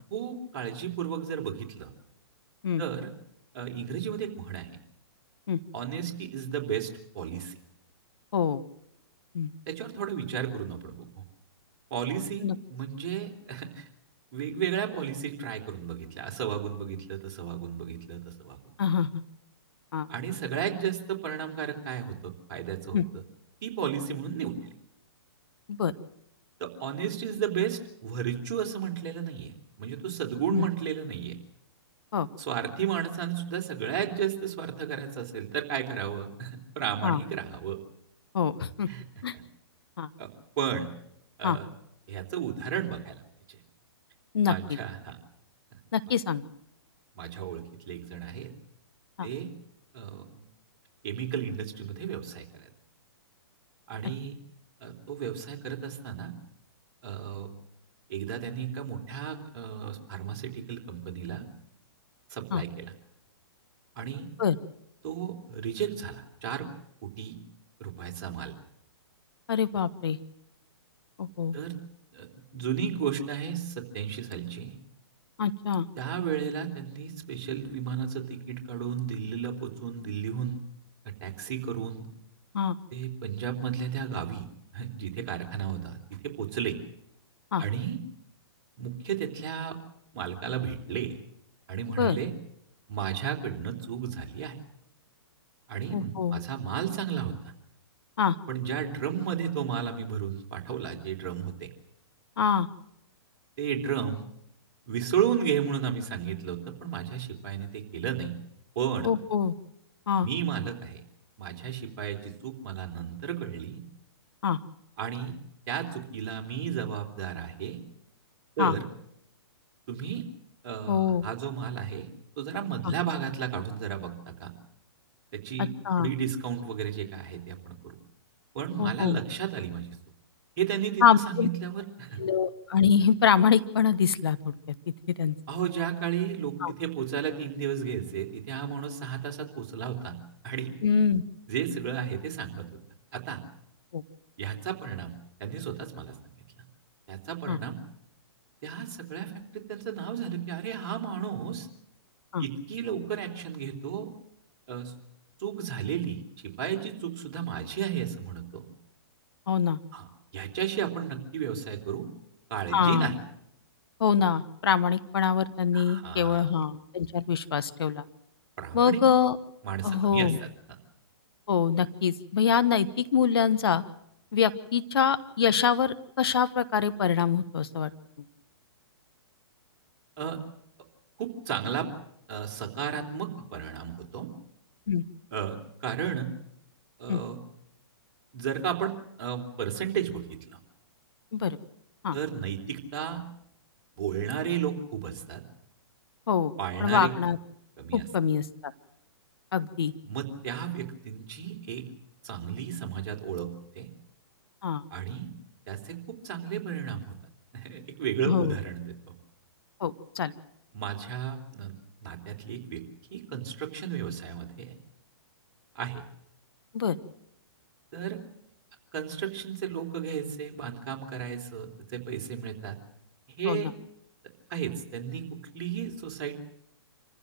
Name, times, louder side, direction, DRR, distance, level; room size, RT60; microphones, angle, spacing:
voice 1, 0.1-1.9 2.8-3.1 3.5-4.7 5.7-6.9 7.1-7.6 9.7-11.2 11.9-13.8 14.3-18.7 20.1-23.0 23.6-24.7 26.6-29.5 29.8-31.4 32.4-37.8 38.9-39.0 40.2-40.3 40.6-40.9 41.4-41.7 42.1-43.2 43.5-43.6 44.5-45.2 47.2-48.5 49.2-49.5 49.9-50.4 51.0-52.7 53.9-54.3 54.8-56.3 57.0-57.5 58.1-61.5 62.3-62.9 64.0-64.3 65.0-66.7 67.0-67.4 67.8-68.5 71.5-71.7 72.1-72.3 72.5-74.8 76.0-80.6 81.0-82.1 82.9-84.5 84.7-86.8 87.6-88.0 88.8-89.8 90.1-91.2 91.7-92.3 92.9-94.6 95.7-97.5 98.5-101.7 103.6-104.2 104.9-108.4 108.8-109.1 110.2-111.0 111.4-113.8 115.0-115.4 115.7-117.8 118.6-118.9 119.9-120.2 120.6-122.1 122.4-124.1 124.4-124.5 125.3-125.7 126.0-128.0 128.5-129.9 130.6-132.2 135.5-140.2 140.4-140.7 141.5-142.7 143.1-143.4 144.4-145.1 145.4-146.1 147.1-147.8 148.6-151.7 152.4-154.1 154.7-154.9 155.4-158.7 159.9-160.1 160.3-162.1 162.5-163.1 165.7-166.5 168.6-169.0 169.6-170.5 180.2-180.4 181.2-181.9 182.3-184.3 185.3-186.3 187.0-187.4 188.3-188.9 189.2-190.6 192.1-193.2 194.0-195.4 196.6-197.1 197.8-198.1 200.1-201.8 202.2-203.5 203.8-203.9 204.9-205.3 205.7-207.1 207.5-208.9 210.7-211.7 212.0-212.8 213.1-214.8 215.8-216.0 217.9-218.2 218.9-222.8 223.4-223.7 224.5-225.2 225.5-226.4, right 8 dB, 45° right, 2 dB, 3.5 m, -33 dB
voice 2, 18.8-19.2 19.9-20.1 22.9-23.0 25.7-25.9 30.5-30.7 32.1-32.3 37.0-37.2 38.3-38.9 39.2-39.3 40.0-40.1 41.4-41.6 44.3-44.8 45.9-46.4 49.2-49.3 62.5-62.6 64.4-64.6 69.5-70.2 71.2-71.6 75.4-75.9 82.5-82.8 87.5-87.6 92.0-92.2 95.9-96.4 98.2-98.4 102.4-102.7 109.0-109.5 110.1-110.3 114.4-114.6 118.6-118.7 120.9-121.3 122.8-122.9 125.6-126.1 128.8-129.2 131.0-131.5 132.2-134.7 135.2-135.3 136.6-136.7 140.8-141.2 143.9-144.0 147.5-147.6 152.3-152.4 159.5-159.8 162.7-163.1 164.0-168.0 168.7-169.4 169.8-170.4 171.5-173.8 174.3-177.9 184.9-185.0 187.1-187.2 191.3-191.6 192.0-192.2 196.3-196.5 196.8-197.4 197.9-198.7 199.5-199.9 204.6-204.8 208.2-208.6 209.8-210.3 216.7-217.0 223.5-223.7, left 7 dB, 65° left, 13 dB, 1.2 m, -25 dB
27.0 x 15.0 x 7.6 m, 0.76 s
figure-of-eight pair, 120°, 14 cm